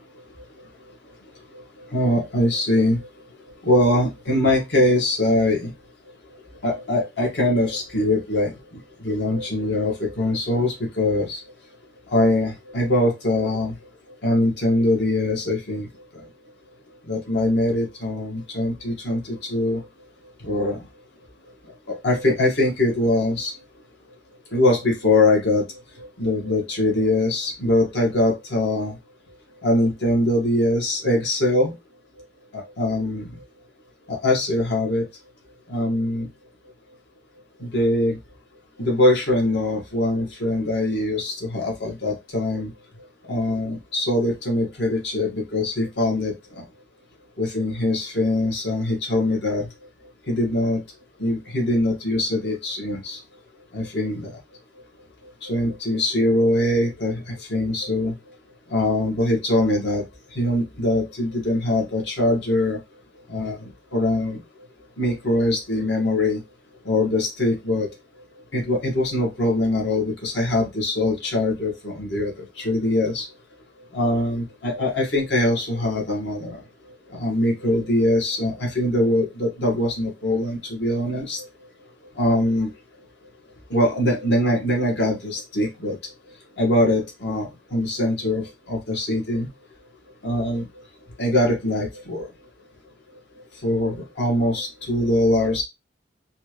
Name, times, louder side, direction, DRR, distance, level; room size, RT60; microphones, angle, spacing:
voice 1, 1.9-3.1 3.6-5.7 6.6-8.5 9.0-11.4 12.1-13.7 14.2-15.9 17.1-19.8 20.4-20.8 21.9-23.5 24.5-25.6 26.2-29.0 29.6-31.7 32.5-33.4 34.1-35.0 35.7-36.3 37.6-38.2 38.8-42.7 43.3-46.3 47.4-49.7 50.3-50.8 51.2-53.2 53.7-54.3 55.4-58.1 58.7-60.0 60.3-62.8 63.3-63.6 63.9-64.4 65.0-66.4 66.8-67.9 68.5-72.3 72.6-73.2 73.9-76.6 77.1-81.4 82.2-82.7 83.7-86.0 86.6-89.5 90.2-90.6 91.2-92.3 93.6-95.6, left 1 dB, 65° left, -1 dB, 1.5 m, -22 dB
4.3 x 2.5 x 3.0 m, 0.23 s
head